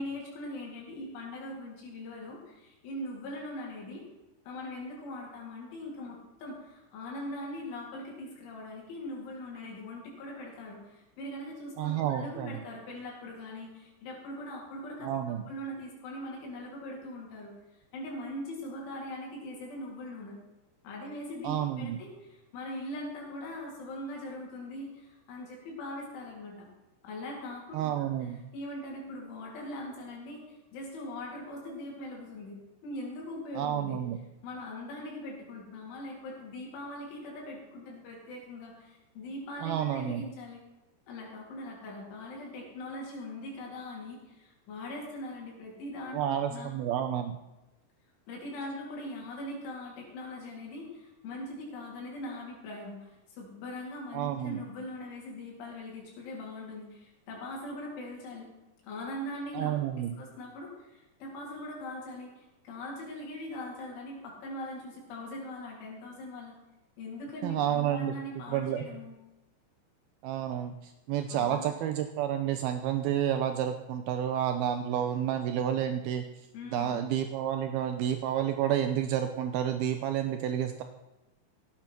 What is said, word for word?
నేర్చుకున్నది ఏంటంటే ఈ పండగ గురించి విలువలు. ఈ నువ్వుల నూనె అనేది మనం ఎందుకు వాడతామంటే ఇంకా మొత్తం ఆనందాన్ని లోపలికి తీసుకురావడానికి నువ్వుల నూనె అనేది ఒంటికి కూడా పెడతారు. మీరు గనుక చూసుకుంటే ఆహా! నలుగు ఓకే. పెడతారు పెళ్ళప్పుడు కానీ, ఇటప్పుడు కూడా అప్పుడు కూడా కాస్త అవునండి. నువ్వుల నూనె తీసుకొని మనకి నలుగు పెడుతూ ఉంటారు. అంటే మంచి శుభకార్యానికి చేసేది నువ్వుల నూనె. అది వేసి దీపం అవునండి. పెడితే మన ఇల్లంతా కూడా శుభంగా జరుగుతుంది అని చెప్పి భావిస్తారనమాట. అలా కాకుండా అవునండి. ఏమంటారు ఇప్పుడు వాటర్ ల్యాంప్స్ అనండి జస్ట్ వాటర్ పోస్తే దీపం వెలుగుతుంది. ఎందుకు ఉపయోగం ఉంది? అవునండి. మనం అందానికి పెట్టుకుంటున్నామా? లేకపోతే దీపావళికి కదా పెట్టుకుంటది ప్రత్యేకంగా. దీపాలెలా అవునండి. వెలిగించాలి? అలా కాకుండా రకరకాలుగా టెక్నాలజీ ఉంది కదా అని వాడేస్తున్నారండి ప్రతి దాంట్లో కూడా. వాడేస్తున్నారు. అవునండి. ప్రతి దాంట్లో కూడా ఈ ఆధునిక టెక్నాలజీ అనేది మంచిది కాదనేది నా అభిప్రాయం. శుభ్రంగా మంచిగా అవునండి. నువ్వుల నూనె వేసి దీపాలు వెలిగించుకుంటే బావుంటుంది. టపాసులు కూడా పేల్చాలి. ఆనందాన్ని లోపలికి అవునండి. తీసుకొస్తున్నప్పుడు టపాసులు కూడా కాల్చాలి. కాల్చగలిగేవి కాల్చాలి కానీ పక్కన వాళ్ళని చూసి వెయ్యి వాళ్ళ, పది వేల వాళ్ళ ఎందుకండి అవునండి. ఆనందాన్ని పాడు ఇప్పట్లో చేయడము. అవునవును. మీరు చాలా అవును. చక్కగా చెప్పారండి. సంక్రాంతి ఎలా జరుపుకుంటారు? ఆ దాంట్లో ఉన్న విలువలేంటి? దా హ్మ్. దీపావళి గా దీపావళి కూడా ఎందుకు జరుపుకుంటారు? దీపాలెందుకు ఎలిగిస్తారు?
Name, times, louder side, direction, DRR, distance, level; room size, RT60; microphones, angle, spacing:
voice 1, 0.0-4.0 4.5-15.1 15.5-17.5 17.9-20.4 20.8-26.7 27.0-32.6 32.8-34.0 34.4-40.6 41.1-46.7 48.3-58.5 58.8-66.6 67.0-69.1 71.3-71.7 76.5-77.0, left 1 dB, 80° left, -2 dB, 6.2 m, -41 dB
voice 2, 11.8-12.6 15.0-15.4 21.4-22.0 27.7-28.4 33.5-34.2 39.6-40.2 46.1-47.3 54.1-54.6 59.5-60.1 67.4-68.1 68.5-68.8 70.2-76.2 76.7-80.8, right 10 dB, 85° right, 7 dB, 2.1 m, -30 dB
16.5 x 8.9 x 6.0 m, 0.99 s
omnidirectional pair, 5.4 m